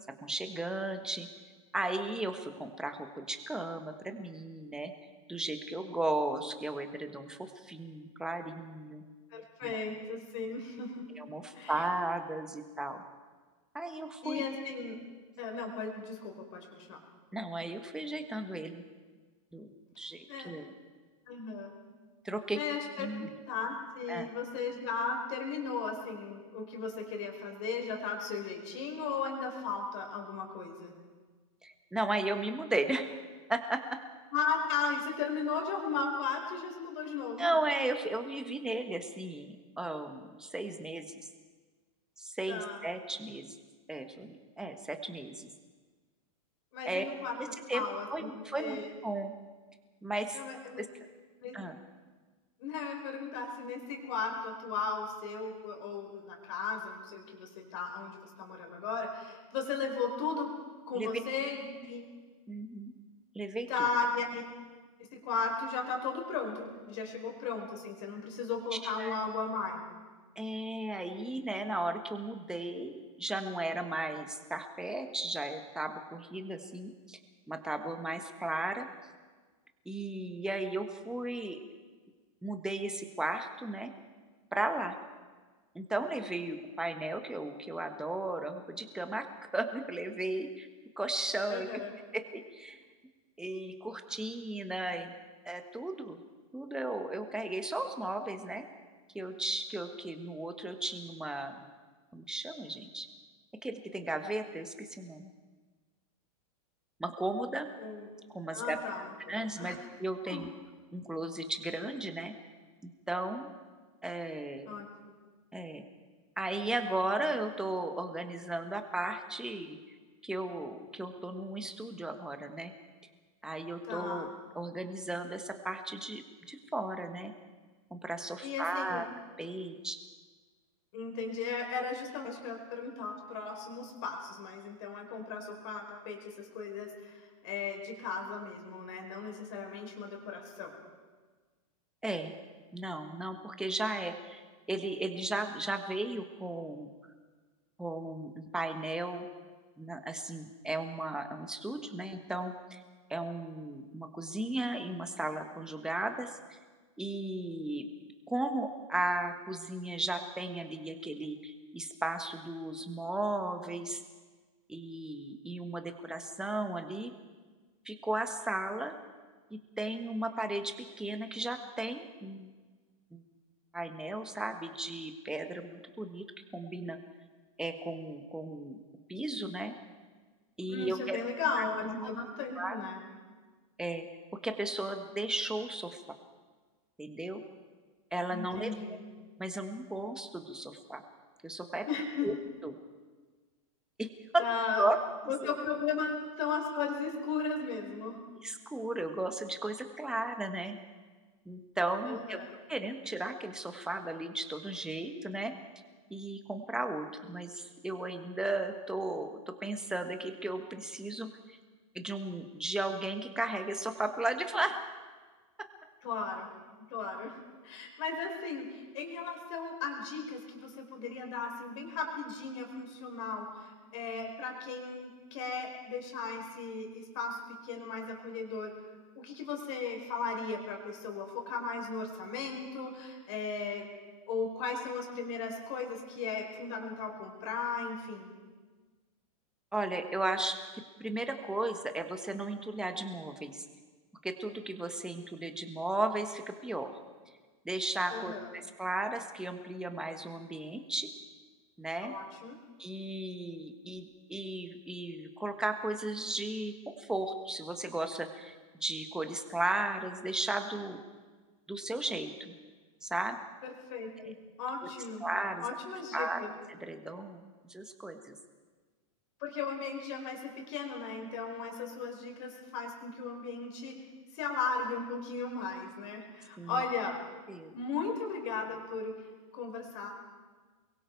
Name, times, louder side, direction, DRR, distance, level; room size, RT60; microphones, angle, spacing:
voice 1, 0.2-1.3 1.7-4.9 5.3-9.0 9.6-9.8 11.1-13.0 13.7-14.4 17.3-18.8 19.5-20.7 22.2-22.6 23.0-23.3 24.1-24.3 31.6-33.1 33.5-34.0 37.4-41.3 42.2-43.5 43.9-45.5 46.8-47.0 47.4-47.8 48.1-49.3 50.0-50.4 50.8-50.9 51.5-51.8 60.9-61.1 62.5-63.0 63.3-63.9 68.8-69.1 70.4-77.2 77.5-78.9 79.8-81.6 82.4-83.9 84.5-84.9 85.7-89.3 89.5-90.7 91.0-91.8 92.1-92.8 93.4-95.1 95.4-96.2 96.5-98.6 99.1-101.6 102.1-103.1 103.6-105.3 107.0-107.7 108.3-108.8 109.3-110.5 110.9-112.3 112.8-113.5 114.0-114.7 115.5-115.8 116.4-119.8 120.2-122.7 123.4-124.3 124.5-127.3 127.9-129.0 129.4-130.0 142.0-142.3 142.7-144.4 144.7-146.9 147.8-149.3 149.8-152.8 153.1-156.6 157.0-157.9 158.3-164.0 164.7-167.1 167.8-168.9 169.5-172.5 173.1-173.2 173.7-176.2 176.5-177.0 177.6-178.8 179.1-179.7 180.6-181.2 181.6-181.7 182.0-182.1 182.6-182.8 183.8-184.1 184.4-186.0 187.0-187.4 188.1-188.7 189.4-191.0 191.4-191.9 192.2-192.3 192.6-192.7 194.0-194.5 194.8-195.0 195.4-195.5 198.4-200.8 201.4-202.4 202.7-205.5 206.1-211.6 211.9-214.8 215.6-215.7 239.7-243.6 244.2-246.9 247.6-251.1 251.8-252.1 252.8-261.0 261.7-262.5 263.0-263.4 264.2-264.3 265.2-265.6 266.1-266.4 266.7-268.3 276.6-276.8 277.5-277.7, right 2 dB, 5° right, 6 dB, 1.4 m, -35 dB
voice 2, 9.3-11.1 11.5-11.8 14.2-15.0 15.4-17.0 20.3-20.5 21.3-21.7 22.5-31.0 34.3-37.5 42.5-42.8 46.7-47.4 47.7-48.3 48.6-48.9 50.3-50.8 51.4-51.5 52.6-60.5 60.9-62.1 63.7-64.4 65.0-69.8 91.5-91.9 107.8-108.1 108.5-109.8 110.3-110.4 114.7-115.1 123.9-124.3 128.4-129.1 130.9-140.7 180.7-183.0 188.3-189.0 191.9-192.3 194.4-194.9 195.3-198.2 202.1-202.5 216.0-216.5 216.9-217.4 217.6-228.8 229.2-233.9 234.3-238.3 248.1-248.5 252.0-252.6 263.6-265.2 265.6-266.5 269.4-274.0 274.3-277.2 277.7-279.2 279.5-280.1, left 5 dB, 50° left, 2 dB, 4.7 m, -36 dB
28.5 x 22.5 x 4.6 m, 1.4 s
supercardioid pair, 150°, 19 cm